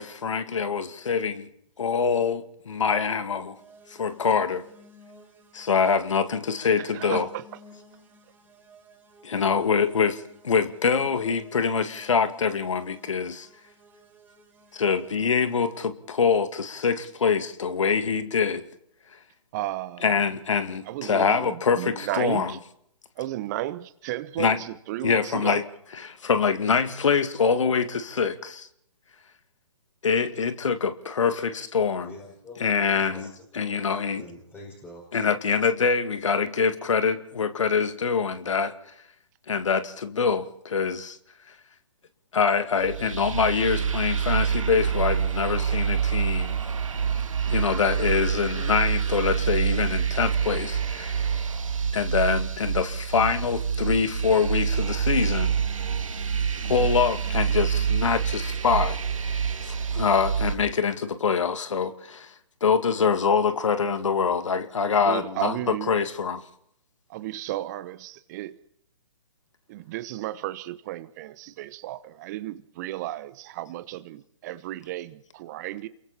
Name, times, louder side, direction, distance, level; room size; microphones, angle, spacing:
voice 1, 0.0-1.5 1.8-3.5 3.9-4.7 5.5-7.3 9.2-13.5 14.7-18.6 20.0-22.5 24.4-24.6 25.0-25.6 26.0-28.7 30.0-32.2 32.6-34.2 35.1-38.7 39.5-41.2 42.3-46.6 47.5-51.2 51.9-55.5 56.7-59.0 59.7-62.3 62.6-66.4, left 5 dB, 70° left, 2.3 m, -25 dB
sound 1, 3.6-15.9, right 1 dB, 10° right, 4.8 m, -55 dB
voice 2, 6.8-7.4 19.5-20.3 20.8-22.6 23.2-25.6 65.0-65.9 67.1-68.6 69.7-75.9, right 15 dB, 35° right, 1.0 m, -34 dB
voice 3, 32.0-33.3 33.6-33.8 34.2-35.0, left 2 dB, 15° left, 5.1 m, -45 dB
sound 2, 42.8-60.6, right 7 dB, 75° right, 2.2 m, -27 dB
29.0 x 22.5 x 4.4 m
hypercardioid pair, 135°, 17 cm